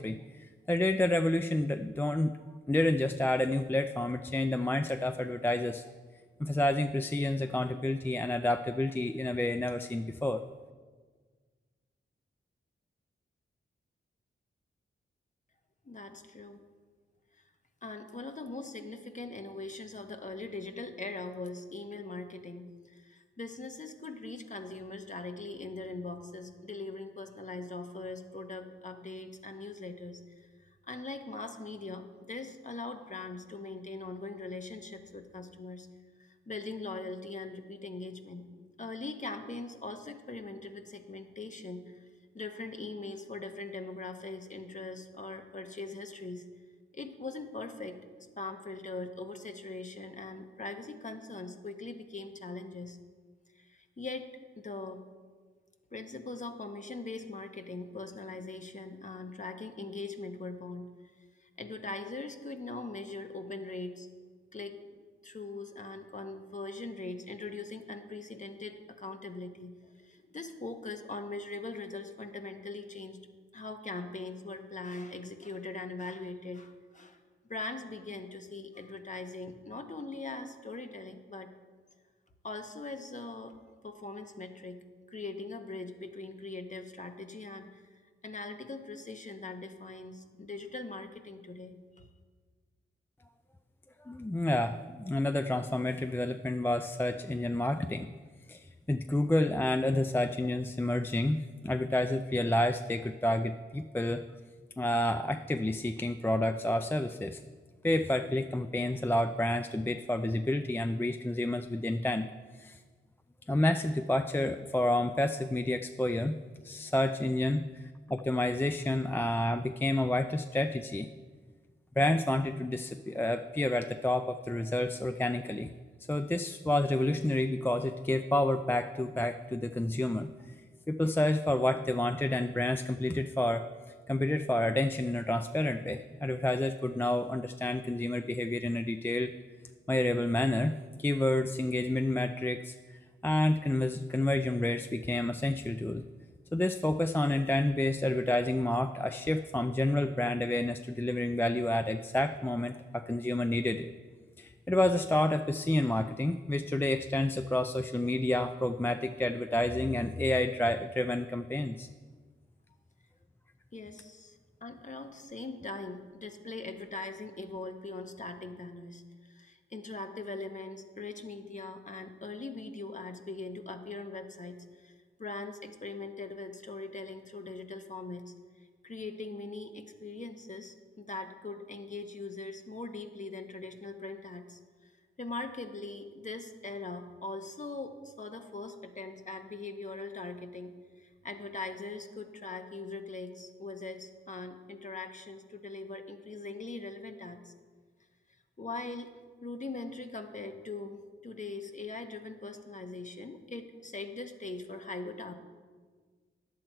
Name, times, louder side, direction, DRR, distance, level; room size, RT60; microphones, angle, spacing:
voice 1, 0.0-2.3 2.7-5.8 6.4-10.4 94.0-98.1 98.5-101.4 101.6-104.2 104.8-107.4 107.8-112.3 112.6-112.8 113.5-116.3 116.6-117.8 118.1-121.1 122.0-125.7 126.1-130.3 130.9-133.7 134.1-139.3 139.9-142.8 143.2-146.0 146.5-153.9 154.4-161.9, left 1 dB, 10° left, 7 dB, 0.4 m, -29 dB
voice 2, 15.8-16.6 17.8-35.9 36.2-38.4 38.8-42.0 42.3-46.4 46.9-48.0 48.4-53.0 53.5-54.3 54.6-55.0 55.9-60.9 61.4-64.1 64.5-73.2 73.5-77.2 77.5-81.5 82.4-84.8 85.1-87.8 88.2-92.1 163.7-178.3 178.8-184.9 185.2-190.7 191.0-197.5 198.6-199.1 199.4-205.3, left 3 dB, 35° left, 7 dB, 1.0 m, -41 dB
10.5 x 7.7 x 4.5 m, 1.5 s
cardioid pair, 50°, 21 cm